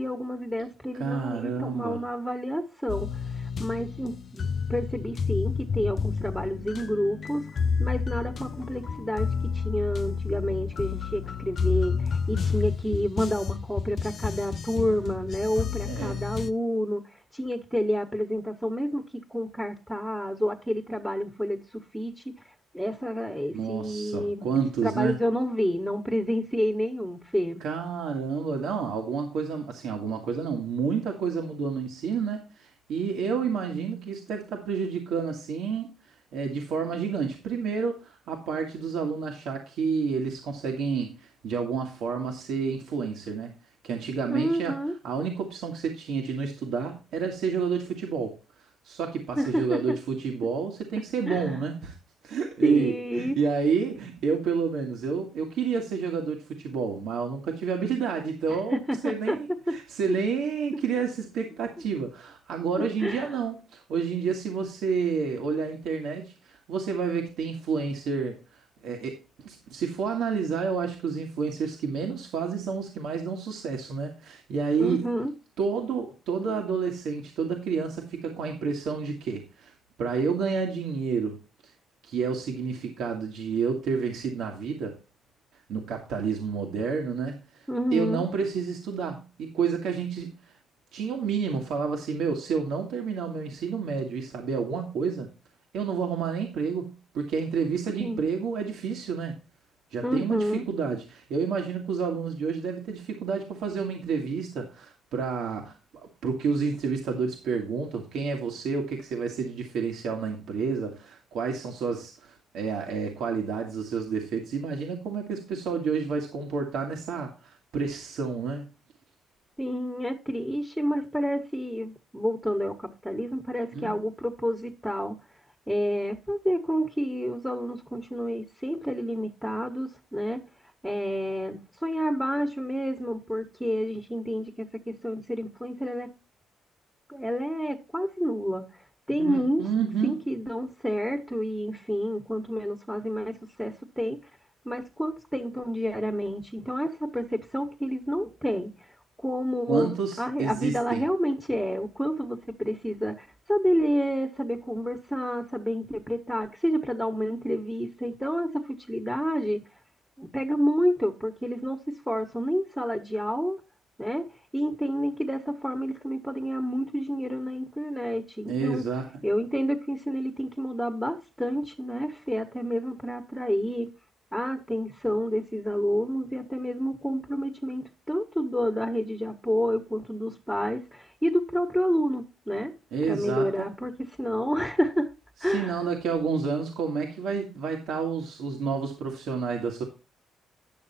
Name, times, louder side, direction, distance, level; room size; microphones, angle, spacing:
voice 1, 0.0-7.4 7.8-9.3 9.5-17.0 17.3-19.0 19.3-22.3 22.7-24.5 24.8-27.6 44.3-44.9 49.4-50.0 51.3-51.5 52.6-53.4 58.5-59.4 59.7-59.8 63.0-63.3 74.8-75.3 87.7-88.2 98.0-98.2 100.0-100.6 119.6-125.2 125.7-130.4 130.8-136.1 137.1-138.6 139.1-139.6 140.0-144.2 144.6-148.9 149.2-159.6 160.2-163.6 164.0-164.3 164.5-168.8 169.2-173.9 174.3-182.7 183.1-183.9 184.2-185.1 185.4-185.8, equal, ahead, 1.5 m, -29 dB
voice 2, 1.0-2.0 15.9-16.2 23.5-25.2 27.6-36.0 36.3-43.5 43.8-44.7 45.0-48.4 48.8-52.0 52.2-75.1 75.6-81.4 82.0-85.0 85.7-87.7 87.9-90.5 90.9-95.3 95.7-99.4 99.9-105.7 106.2-118.6 123.7-124.0 139.2-140.2 149.7-151.0 168.5-169.1 182.9-183.7 185.4-189.8, right 5 dB, 80° right, 1.9 m, -29 dB
sound 1, 2.9-16.5, left 5 dB, 50° left, 0.6 m, -30 dB
10.5 x 6.5 x 4.3 m
cardioid pair, 90°, 0 cm